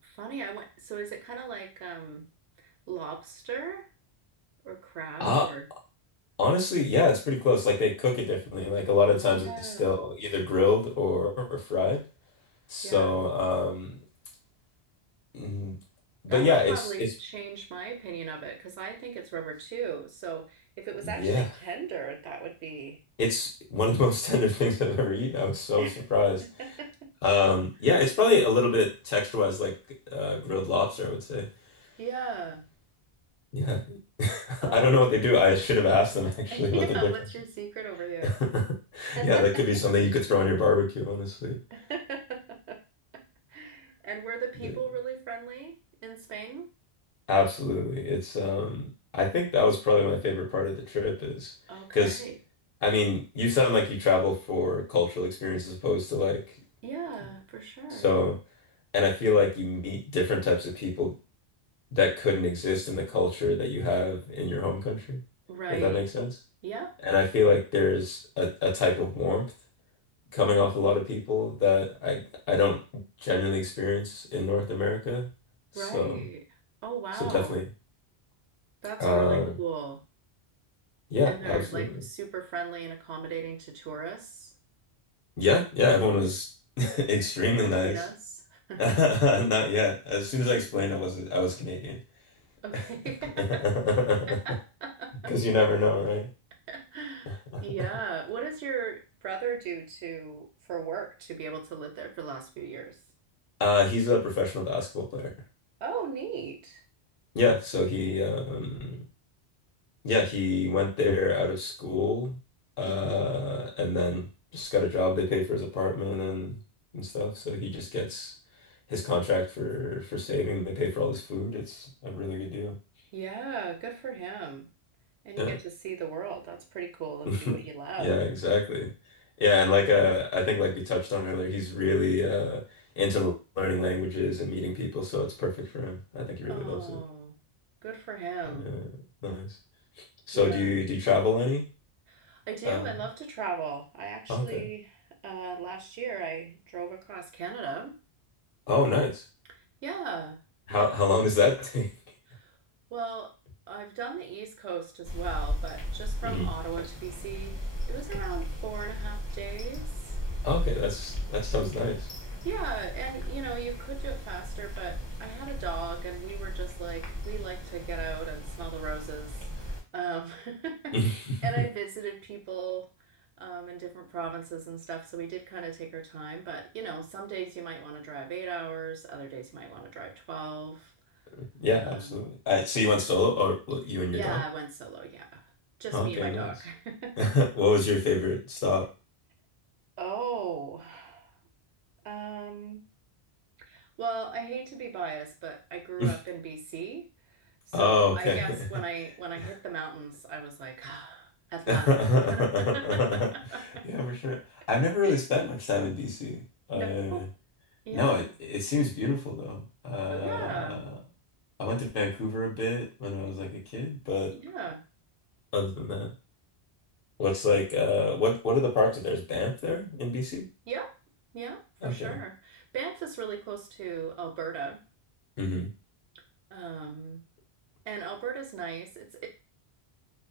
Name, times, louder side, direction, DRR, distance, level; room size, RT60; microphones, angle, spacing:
voice 1, 0.2-2.2 2.9-3.9 4.6-5.7 9.3-9.9 12.8-13.1 16.3-23.0 25.8-26.0 26.4-27.1 32.0-32.7 34.6-35.0 36.5-38.3 39.2-39.5 41.7-42.8 43.1-43.2 43.5-45.8 46.0-46.7 51.7-52.4 56.8-58.1 65.5-66.0 66.6-66.9 70.4-70.9 75.7-76.4 76.8-77.6 78.8-80.0 81.3-84.5 87.4-88.2 88.5-89.0 92.6-93.6 94.3-95.3 96.7-103.0 105.8-106.8 112.8-113.2 123.1-124.7 125.2-128.2 136.4-137.3 137.8-138.7 140.3-140.7 142.1-145.0 145.2-148.0 149.8-150.4 150.7-151.0 152.3-152.5 152.9-153.3 153.7-159.9 162.4-172.9 173.4-180.9 181.7-182.3 184.1-185.4 185.8-187.3 190.0-191.3 192.0-192.8 193.7-197.1 197.7-201.9 202.3-203.9 205.0-205.2 206.7-207.2 207.9-208.3 210.1-210.8 214.3-214.8 220.7-220.9 221.3-224.8 226.5-227.2 227.9-229.3, right 6 dB, 85° right, 4 dB, 0.9 m, -37 dB
voice 2, 6.4-12.0 12.7-13.9 15.3-15.8 16.2-17.1 21.0-21.5 23.2-26.4 27.2-29.7 30.1-31.5 33.5-37.1 38.2-41.6 44.6-44.7 47.3-48.9 49.2-51.5 51.9-52.2 52.8-56.4 57.9-58.4 58.9-61.1 61.9-65.2 65.7-66.3 67.0-69.5 70.3-75.3 75.8-76.1 77.2-77.6 79.0-79.5 81.1-81.9 85.4-86.5 86.8-88.0 88.8-92.0 92.7-92.8 93.4-94.4 95.3-96.3 97.5-97.6 103.6-105.3 107.3-109.0 110.0-112.4 112.8-114.3 114.5-116.5 116.9-118.3 118.9-122.7 125.4-125.5 127.3-127.6 128.0-128.9 129.4-132.6 133.0-137.0 138.5-138.8 139.2-139.5 140.3-141.7 142.6-142.8 144.3-144.6 148.7-149.2 150.7-151.9 156.2-156.5 160.4-162.1 170.9-171.1 181.6-184.4 185.9-186.5 187.2-188.9 196.0-196.1 197.7-198.5 199.4-199.5 201.7-203.3 203.8-204.4 204.7-206.4 206.7-207.2 207.9-210.8 211.6-214.3 215.5-216.1 217.2-220.4 221.8-222.1 225.4-225.7, left 3 dB, 60° left, 1 dB, 0.8 m, -26 dB
sound 1, 155.0-169.8, left 1 dB, 30° left, 0.6 m, -35 dB
2.3 x 2.1 x 2.5 m, 0.30 s
omnidirectional pair, 1.1 m